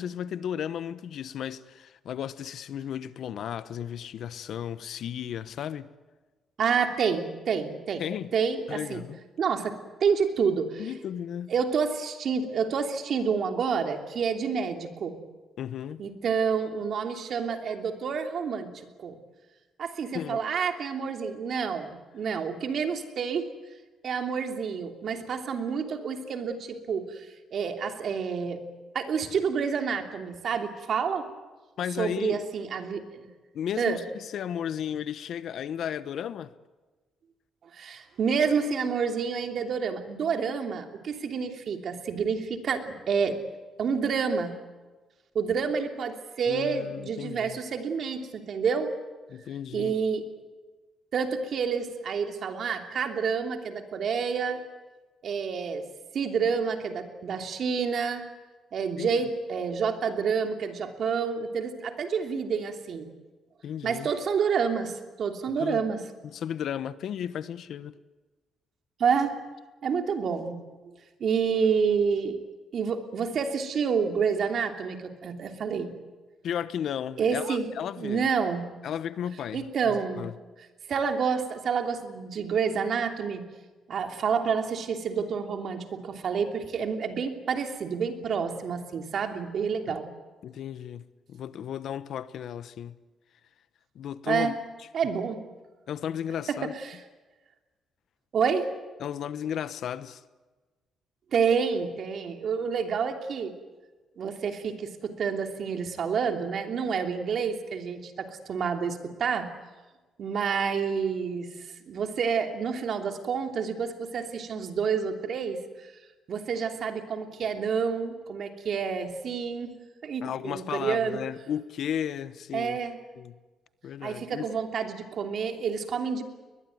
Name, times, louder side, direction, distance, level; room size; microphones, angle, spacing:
voice 1, 0.0-5.9 8.0-8.3 8.7-9.2 10.8-11.5 15.6-16.0 20.1-20.4 31.8-32.4 33.5-36.5 46.5-47.6 49.3-50.0 59.0-59.2 63.6-64.1 65.5-65.8 66.2-68.0 76.4-78.3 78.8-80.3 89.9-90.0 90.4-93.0 93.9-94.6 95.9-96.7 99.0-100.2 120.2-122.8 123.2-123.4 123.8-124.4, left 9 dB, 70° left, 1.1 m, -34 dB
voice 2, 6.6-8.0 8.3-9.0 9.4-9.7 10.0-10.9 11.5-15.2 16.0-18.7 19.0-19.2 19.8-23.5 24.0-27.3 27.5-28.6 28.9-31.3 32.0-33.3 33.8-34.0 37.7-43.4 43.8-44.6 45.3-48.9 49.7-50.3 51.1-54.6 55.2-55.9 56.1-58.2 58.7-63.1 63.8-66.0 69.0-69.4 69.8-70.9 71.2-72.4 72.7-75.9 77.2-77.7 78.0-78.7 79.5-80.3 80.9-83.4 83.9-90.1 94.3-94.6 94.9-95.4 96.5-97.0 98.3-98.7 101.3-103.5 104.2-109.5 110.2-115.6 116.3-119.8 120.0-121.2 122.5-123.0 124.0-126.2, right 6 dB, 60° right, 3.0 m, -28 dB
21.5 x 21.5 x 9.5 m
cardioid pair, 90°, 0 cm